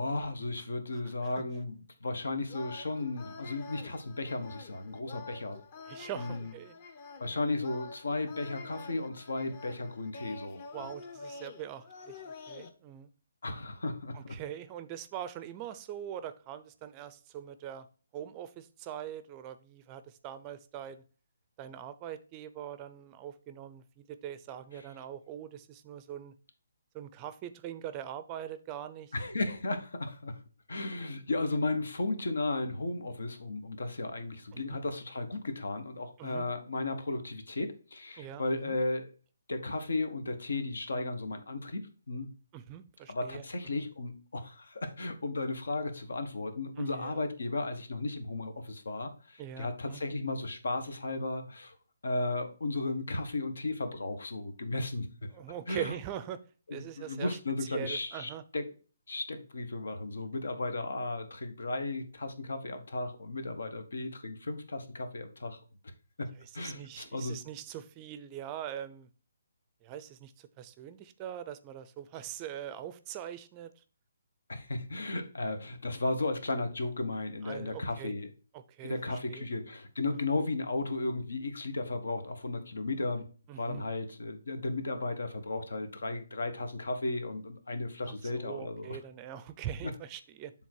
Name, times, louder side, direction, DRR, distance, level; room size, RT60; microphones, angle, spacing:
voice 1, 0.0-5.6 6.1-6.5 7.2-10.9 13.4-14.4 29.1-30.4 30.7-39.1 39.5-42.3 43.1-51.8 52.0-55.1 55.7-55.9 56.7-58.6 59.1-65.6 66.2-66.3 66.5-67.4 74.5-78.3 78.8-83.3 83.6-89.0 89.8-89.9, left 2 dB, 90° left, 8 dB, 1.3 m, -35 dB
sound 1, 2.5-12.7, left 4 dB, 35° left, 0.8 m, -48 dB
voice 2, 5.9-6.7 10.7-13.1 14.1-17.9 18.1-21.0 21.6-26.3 26.9-29.1 34.5-34.8 36.2-36.5 38.2-38.8 42.5-43.5 46.8-47.2 49.4-50.0 55.3-56.4 56.7-57.4 57.7-58.4 66.4-69.1 69.8-73.8 77.4-78.1 78.5-79.5 83.5-83.8 88.0-90.5, right 10 dB, 20° right, 12 dB, 0.4 m, -42 dB
7.1 x 3.7 x 4.5 m, 0.37 s
hypercardioid pair, 165°, 0 cm